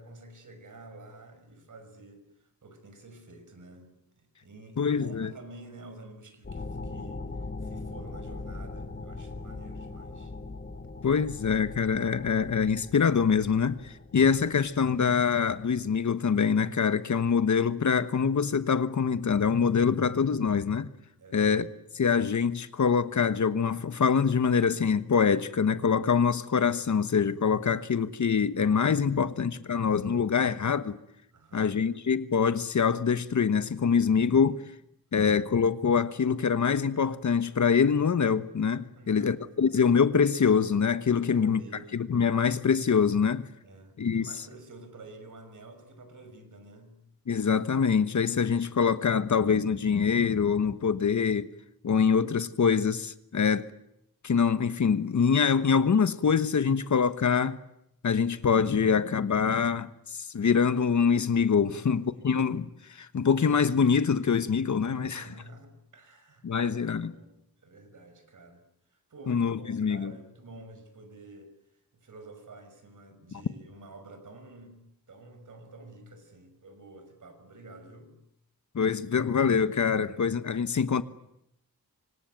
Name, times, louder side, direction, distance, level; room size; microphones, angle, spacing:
voice 1, 0.0-3.9 4.2-10.3 21.2-21.5 21.9-22.0 29.2-29.4 31.3-32.0 39.0-39.7 41.2-41.9 43.6-47.0 61.6-62.5 65.0-66.7 67.0-68.6 68.9-71.5 71.9-78.1, right 2 dB, 60° right, 5.9 m, -50 dB
voice 2, 4.8-5.3 11.0-20.9 21.3-21.7 21.9-31.0 31.5-34.6 35.1-41.6 41.9-43.5 44.0-44.3 47.3-51.5 51.8-53.7 54.2-57.6 58.0-65.3 66.4-67.1 69.3-70.1 78.7-81.0, left 6 dB, 55° left, 1.2 m, -25 dB
sound 1, 6.4-15.6, left 3 dB, 30° left, 3.8 m, -41 dB
25.5 x 25.0 x 9.3 m
wide cardioid pair, 165°, 35 cm